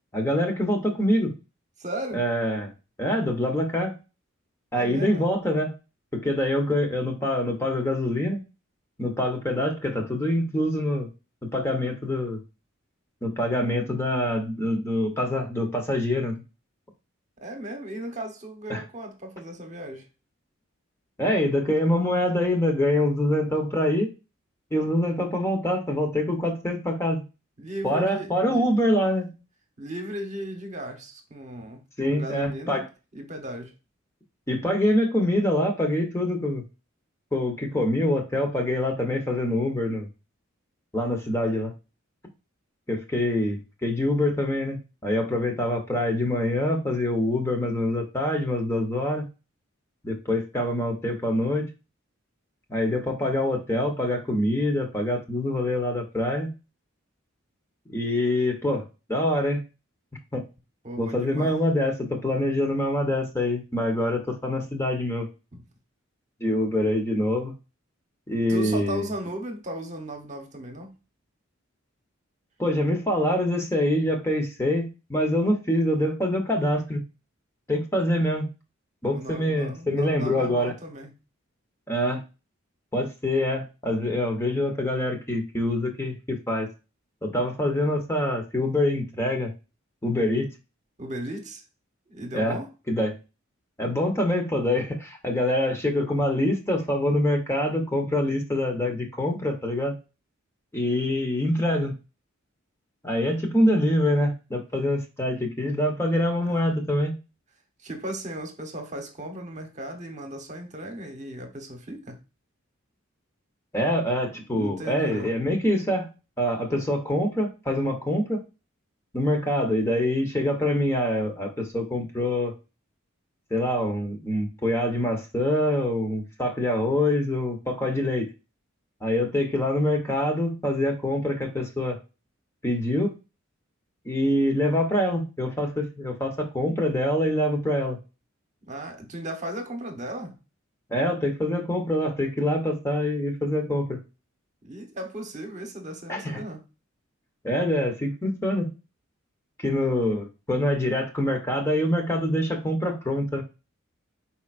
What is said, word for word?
A galera que voltou comigo. Sério? É, é do BlaBlaCar. É A ida e mesmo? volta, né? Porque daí eu, ganho- eu não pago, não pago gasolina, não pago pedágio, porque tá tudo incluso no, no pagamento do, no pagamento da, do, do, passa- do passageiro. É mesmo? E no caso, tu ganhou quanto pra fazer essa viagem? É, ainda ganhei uma moeda ainda, ganhei uns duzentão pra ir e uns duzentão pra voltar. Só voltei com quatrocentos pra casa. Livre Fora, de, fora o li- Uber lá, né? livre de, de gastos com, com Sim, é. gasolina pa- e pedágio. E paguei minha comida lá, paguei tudo com, com o que comi, o hotel, paguei lá também fazendo Uber no- lá na cidade lá. Eu fiquei, fiquei de Uber também, né? Aí eu aproveitava a praia de manhã, fazia o Uber mais ou menos à tarde, umas duas horas. Depois ficava mais um tempo à noite. Aí deu pra pagar o hotel, pagar comida, pagar tudo no rolê lá da praia. E, pô, da hora, hein? Pô, Vou bom fazer mais demais. uma dessa, eu tô planejando mais uma dessa aí. Mas agora eu tô só na cidade meu, de Uber aí de novo. Tu só tá E, usando Uber, não tá usando noventa e nove também, não? pô, já me falaram desse aí, já pensei, mas eu não fiz, eu devo fazer o cadastro. Tem que fazer mesmo. Bom O que você no- me, no- você me lembrou noventa e nove é bom agora. também. É, pode ser, é. Às ve- Eu vejo outra galera que, que usa que, que faz. Eu tava fazendo essa, esse Uber entrega, Uber Eats, Uber Eats? E deu é, bom? que daí. É bom também, pô, daí a galera chega com uma lista, eu só vou no mercado, compro a lista da, da- de compra, tá ligado? E entrego. Aí é tipo um delivery, né? Dá pra fazer uma cidade aqui, dá pra ganhar uma moeda também. Tipo assim, os pessoal faz compra no mercado e manda só entrega e a pessoa fica? É, é Não tipo, entendi, é, é não. meio que isso, é. A, a pessoa compra, faz uma compra no mercado, e daí chega pra mim, ah, a pessoa comprou, sei lá, um, um punhado de maçã, um saco de arroz, um pacote de leite. Aí eu tenho que ir lá no mercado, fazer a compra que a pessoa pediu e levar pra ela. Eu faço, esse- eu faço a compra dela e levo pra ela. Ah, tu ainda faz a compra dela? É, eu tenho que fazer a compra lá, tenho que ir lá passar e fazer a compra. E é possível isso, dessa eu não sabia, não. É, né? É assim que funciona. Que no, quando é direto com o mercado, aí o mercado deixa a compra pronta.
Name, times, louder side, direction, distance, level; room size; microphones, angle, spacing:
voice 1, 0.1-1.3 2.1-2.7 3.0-4.0 4.7-5.7 6.1-8.4 9.0-11.1 11.5-12.4 13.2-16.3 18.7-18.8 21.2-24.1 24.7-27.2 27.8-29.3 32.0-32.8 34.5-36.6 37.3-40.1 40.9-41.7 42.9-49.3 50.0-51.7 52.7-56.5 57.9-58.8 59.1-59.6 60.3-60.4 61.0-65.3 66.4-67.5 68.3-69.0 72.6-77.0 77.7-78.5 79.0-80.7 81.9-82.2 82.9-86.7 87.2-89.5 90.0-90.5 92.3-92.6 92.9-93.2 93.8-100.0 100.7-101.9 103.0-107.1 113.7-116.1 116.4-118.4 119.1-122.5 123.5-128.3 129.0-132.0 132.6-133.2 134.0-138.0 140.9-144.0 146.1-146.4 147.4-148.7 149.6-153.4, left 1 dB, 15° left, 0.9 m, -25 dB
voice 2, 1.8-2.2 4.7-5.3 17.4-20.1 27.6-28.7 29.8-32.8 33.1-33.7 60.8-61.5 65.5-65.6 68.5-71.0 79.1-81.1 91.0-91.6 92.1-92.7 106.5-106.6 107.8-112.2 114.5-115.3 138.6-140.3 144.6-146.6, right 1 dB, 35° right, 1.1 m, -36 dB
5.1 x 4.3 x 2.4 m
head